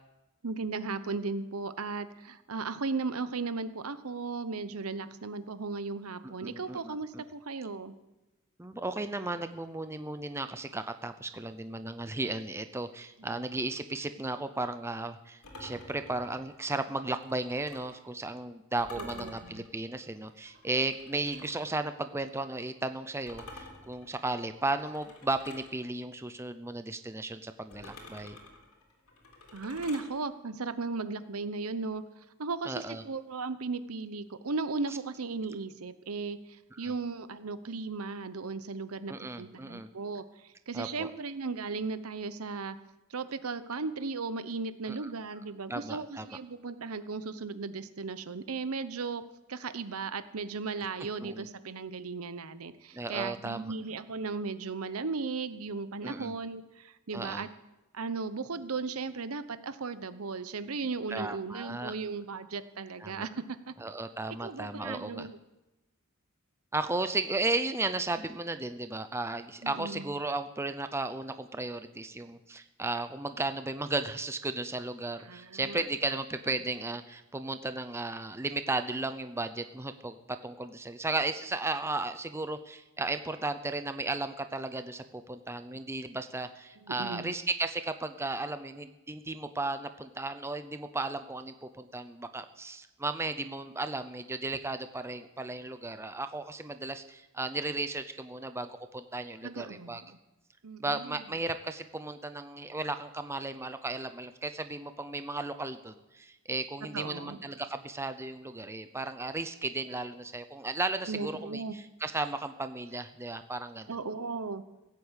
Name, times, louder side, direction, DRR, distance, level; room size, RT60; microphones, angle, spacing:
voice 1, 0.4-7.9 13.2-13.4 19.0-19.7 29.5-32.0 32.4-40.2 40.7-42.8 43.1-49.2 49.5-57.5 57.9-63.7 64.4-65.3 69.6-70.1 75.3-75.9 86.8-87.3 99.4-100.2 100.6-101.2 106.9-107.4 111.1-111.8 113.9-114.6, right 4 dB, 80° right, 13 dB, 0.9 m, -36 dB
voice 2, 6.4-7.2 8.6-28.4 32.7-33.0 36.8-36.9 39.1-39.9 40.7-41.1 44.9-45.1 45.7-46.3 51.2-51.5 52.9-53.7 56.0-56.3 57.1-57.4 61.1-61.9 63.0-63.3 63.8-65.3 66.7-100.0 100.8-114.0, right 2 dB, 10° right, 10 dB, 0.6 m, -35 dB
sound 1, 15.4-18.0 18.8-21.8 23.3-25.7 27.7-30.1, left 2 dB, 85° left, 3.3 m, -49 dB
16.5 x 8.4 x 8.2 m, 1.0 s
head